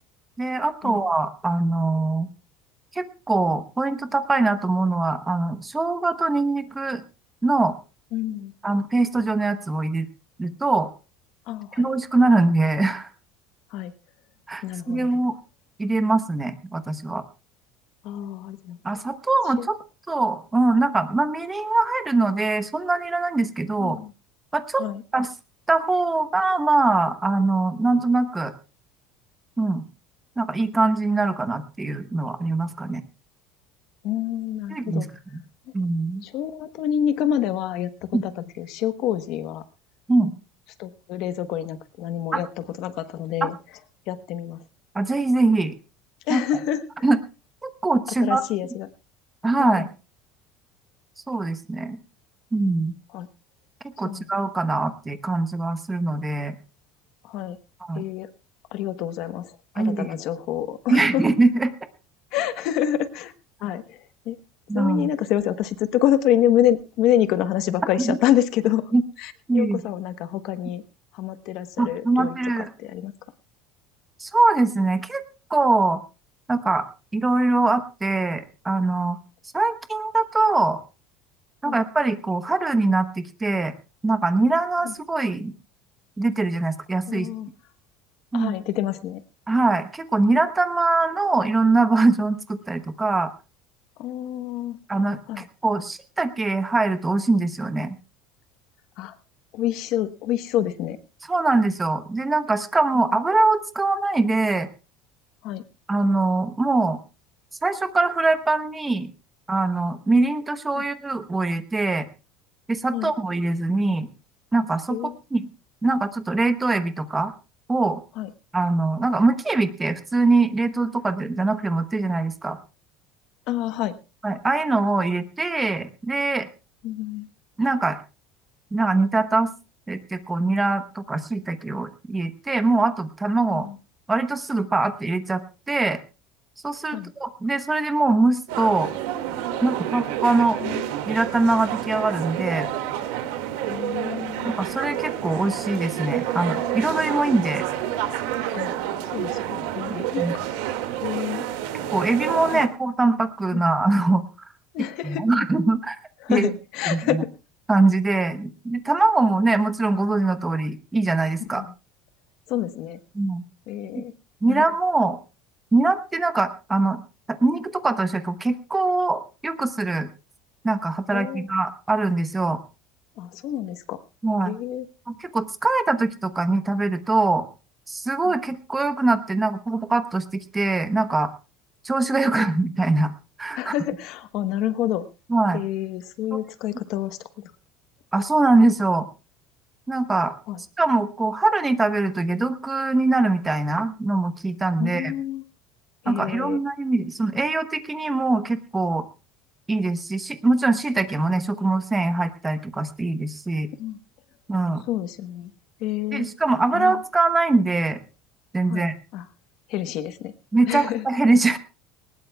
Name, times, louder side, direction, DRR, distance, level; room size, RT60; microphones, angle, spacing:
voice 1, 0.4-2.3 2.9-7.0 7.4-7.7 8.6-10.1 10.4-10.9 11.7-13.1 14.5-15.4 15.8-17.2 18.8-19.8 20.1-24.0 24.5-24.9 25.1-25.3 25.7-28.5 29.6-29.8 30.4-33.0 34.7-35.4 35.7-36.2 38.1-38.2 40.1-40.3 42.3-42.4 43.4-43.5 44.9-45.7 46.3-46.4 47.0-47.2 47.6-48.4 49.4-49.9 51.3-52.0 52.5-52.9 53.8-56.5 57.8-58.1 59.8-60.2 60.9-61.7 64.7-65.1 68.0-68.2 68.9-69.0 69.5-69.8 71.8-72.7 74.2-75.2 75.5-76.0 76.5-76.9 77.1-79.2 79.5-80.8 81.6-83.1 83.4-83.7 84.0-85.5 86.2-87.3 88.3-88.5 89.5-93.3 94.9-98.0 101.3-104.7 105.9-107.0 107.6-109.1 109.5-112.1 112.7-114.1 114.5-115.5 115.8-117.3 117.7-118.0 118.5-122.6 124.2-126.5 127.6-128.0 128.7-129.5 129.9-133.7 134.1-135.4 135.7-136.0 136.6-138.9 139.6-140.6 141.1-142.7 144.4-147.7 150.2-150.3 151.9-154.2 154.8-156.0 156.3-156.5 156.9-157.2 157.7-161.6 163.1-163.4 163.9-164.1 164.4-165.2 165.7-167.0 167.3-170.1 170.6-172.6 174.2-174.5 175.1-177.5 177.9-180.2 180.5-181.3 181.8-183.1 183.4-183.7 185.3-185.6 186.3-186.4 188.1-189.1 189.9-190.3 190.8-195.1 196.1-199.1 199.7-203.7 204.5-204.8 206.1-208.0 208.5-208.9 210.5-211.6, right 3 dB, 10° right, 11 dB, 1.0 m, -22 dB
voice 2, 8.1-8.5 11.5-11.8 13.7-13.9 14.6-15.1 18.0-18.8 19.6-19.7 23.8-24.1 24.8-25.0 34.0-35.1 36.2-37.9 38.2-39.6 40.8-43.5 44.1-44.6 46.3-46.8 48.2-48.9 49.6-49.9 53.1-53.3 54.0-54.3 57.2-57.6 57.9-58.3 58.7-59.5 59.7-61.2 62.3-63.3 63.6-64.0 64.3-64.4 64.7-68.9 69.2-70.8 71.1-72.4 72.8-73.1 81.6-81.8 84.8-84.9 87.1-87.5 88.3-89.2 94.0-94.8 95.3-95.4 99.0-99.1 99.5-101.0 103.1-103.2 105.4-105.6 110.7-110.8 112.9-113.1 114.9-115.2 118.2-118.3 123.5-123.9 126.8-127.3 133.5-133.8 136.9-137.1 140.6-140.9 143.7-144.5 148.5-148.7 149.1-150.5 151.0-151.5 153.5-153.6 154.7-155.2 156.2-157.3 161.5-161.7 162.5-163.0 163.7-164.1 164.5-164.6 171.1-171.5 173.2-174.0 174.4-174.9 182.2-182.5 183.5-185.1 185.5-187.2 190.5-190.6 194.8-195.4 196.0-196.6 203.8-204.0 204.9-205.5 205.8-206.3 206.7-207.0 208.7-208.8 209.1-209.2 209.7-210.3 210.7-211.0, left 11 dB, 55° left, 11 dB, 1.1 m, -27 dB
sound 1, 138.5-152.7, right 12 dB, 85° right, 2.0 m, -29 dB
20.0 x 19.0 x 2.3 m, 0.31 s
cardioid pair, 160°, 0 cm